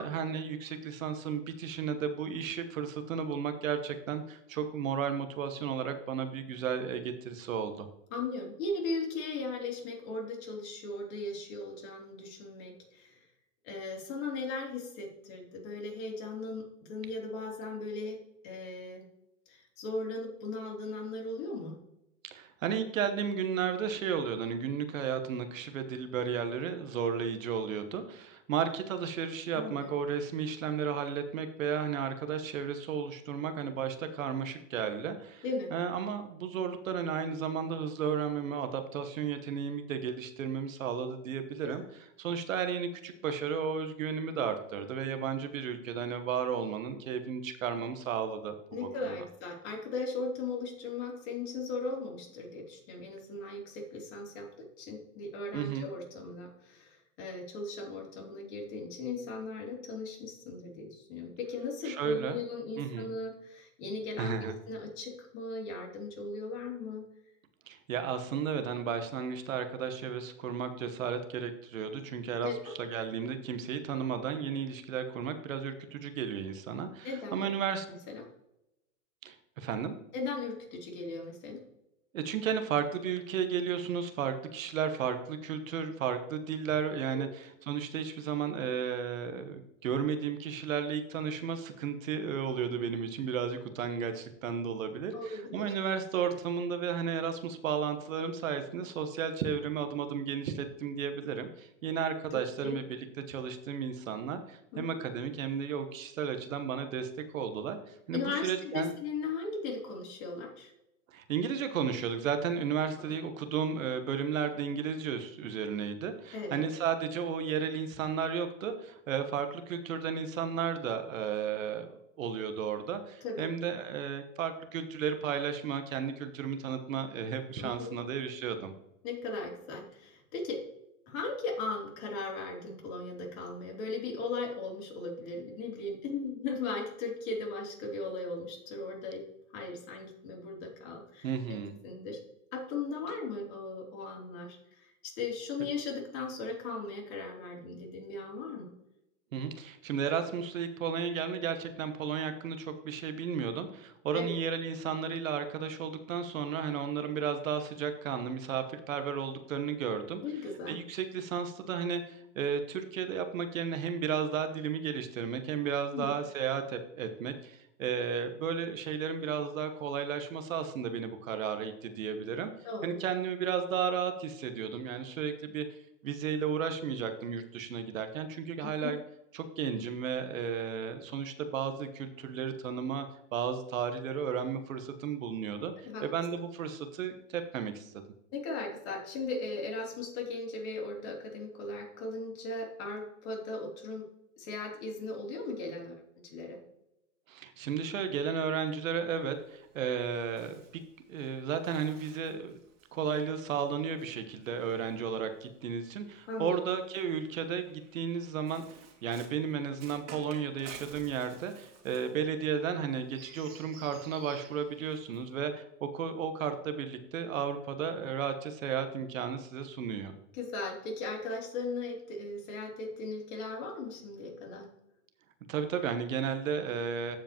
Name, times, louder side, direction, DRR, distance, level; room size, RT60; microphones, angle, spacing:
voice 1, 0.0-7.9 22.3-35.4 35.7-48.5 48.8-49.2 55.5-55.9 61.8-62.4 62.8-63.1 64.2-64.6 67.7-72.5 72.8-77.8 79.2-80.0 82.1-108.9 111.1-121.9 122.2-128.7 141.2-141.7 149.3-160.2 160.7-172.5 172.8-175.7 176.0-179.0 179.3-183.1 183.3-185.7 186.0-187.9 197.3-200.6 201.1-202.5 202.9-220.1 225.5-227.2, right 7 dB, 75° right, 8 dB, 1.2 m, -34 dB
voice 2, 8.1-13.2 13.6-18.2 18.4-19.1 19.5-21.8 29.5-29.9 35.4-35.7 41.6-41.7 48.7-67.0 72.4-72.7 77.0-77.5 78.1-78.3 80.1-81.6 87.1-87.3 95.1-95.7 102.3-102.8 104.7-104.9 108.1-110.7 113.0-113.1 116.3-116.7 123.2-123.5 127.6-128.0 129.0-130.7 131.1-139.2 139.5-142.2 142.5-148.7 154.1-154.4 160.2-160.8 165.9-166.1 172.6-173.0 178.6-178.9 185.8-186.1 188.3-194.1 194.4-196.0 196.2-196.6 206.3-206.6 220.3-224.7, left 3 dB, 50° left, 0 dB, 3.3 m, -38 dB
Bird, 199.1-205.7 206.6-215.4, right 6 dB, 40° right, 2.4 m, -54 dB
15.0 x 5.0 x 3.0 m, 0.84 s
hypercardioid pair, 110°, 40 cm